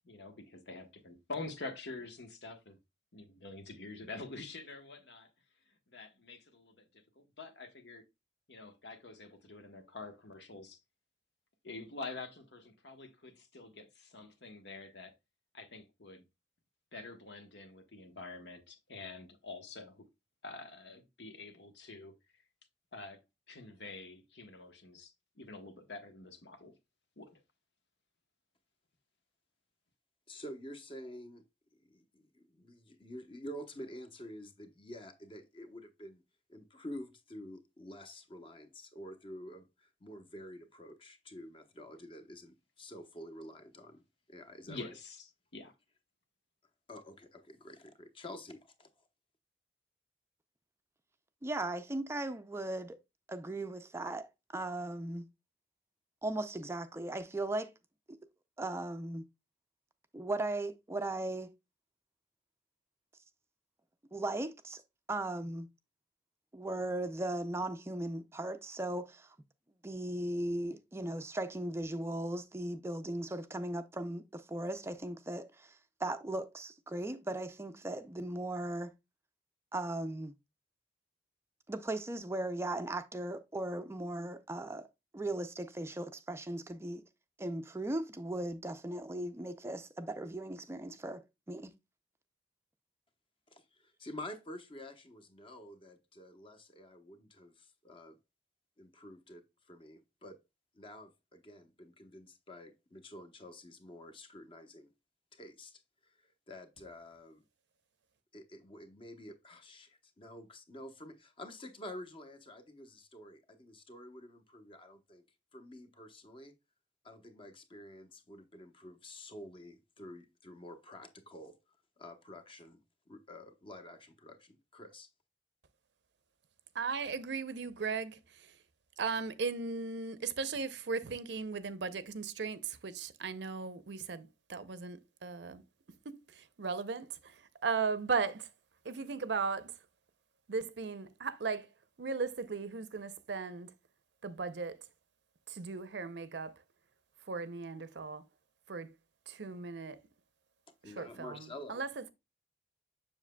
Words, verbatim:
you know, because they have different bone structures and stuff, and you know, millions of years of evolution or whatnot, that makes it a little bit difficult. But I figured, you know, if Geico is able to do it in their car commercials, a live action person probably could still get something there that I think would better blend in with the environment and also uh, be able to uh, convey human emotions even a little bit better than this model would. So you're saying your, your ultimate answer is that, yeah, that it would have been improved through less reliance or through a more varied approach to methodology that isn't so fully reliant on A I. Is that yes. right? Yes. Yeah. Oh, okay. Okay. Great. Great. Great. Chelsea. Yeah, I think I would agree with that. Um, almost exactly. I feel like um, what I what I liked um, were the non-human parts. So the, you know, striking visuals, the building sort of coming up from the forest. I think that that looks great, but I think that the more, um, the places where, yeah, an actor or more uh, realistic facial expressions could be improved would definitely make this a better viewing experience for me. See, my first reaction was no, that uh, less A I wouldn't have uh, improved it for me. But now I've, again, been convinced by Mitchell and Chelsea's more scrutinizing taste that uh, it, it, it maybe, it, oh shit, no, no, for me, I'm going to stick to my original answer. I think it was the story. I think the story would have improved it. I don't think, for me personally, I don't think my experience would have been improved solely through through more practical uh, production, uh, live action production. Chris? I agree with you, Greg. Um, in especially if we're thinking within budget constraints, which I know we said that wasn't uh, relevant. Uh, but if you think about this being, like, realistically, who's going to spend the budget to do hair and makeup for a Neanderthal for a two-minute short film? Marcelo. Unless it's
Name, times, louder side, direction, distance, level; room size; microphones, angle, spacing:
voice 1, 0.0-2.8 3.1-5.3 5.9-8.0 8.5-10.8 11.6-15.1 15.5-16.2 16.9-20.0 20.4-22.1 22.9-23.2 23.5-26.7 27.2-27.4 44.7-45.3 45.5-45.7, left 3 dB, 70° left, 1.1 m, -47 dB
voice 2, 30.3-31.4 31.8-36.2 36.5-44.0 44.3-45.0 46.9-48.9 93.5-98.2 98.8-100.4 100.7-104.9 105.3-107.4 108.3-115.2 115.5-116.5 117.0-122.8 123.1-125.1 150.7-151.8, left 1 dB, 30° left, 0.9 m, -49 dB
voice 3, 51.4-53.0 53.3-54.3 54.5-55.3 56.2-57.7 58.6-59.2 60.1-61.5 64.1-64.8 65.1-65.7 66.5-69.4 69.8-78.9 79.7-80.3 81.7-84.8 85.1-87.0 87.4-91.2 91.5-91.7, right 1 dB, 15° right, 0.4 m, -37 dB
voice 4, 126.7-128.6 129.0-135.6 136.3-138.5 138.8-139.8 140.5-141.7 142.0-143.7 144.2-144.8 145.5-146.5 147.3-148.2 148.7-148.9 149.3-150.0 150.8-152.1, right 5 dB, 75° right, 0.6 m, -37 dB
7.3 x 6.4 x 2.2 m
head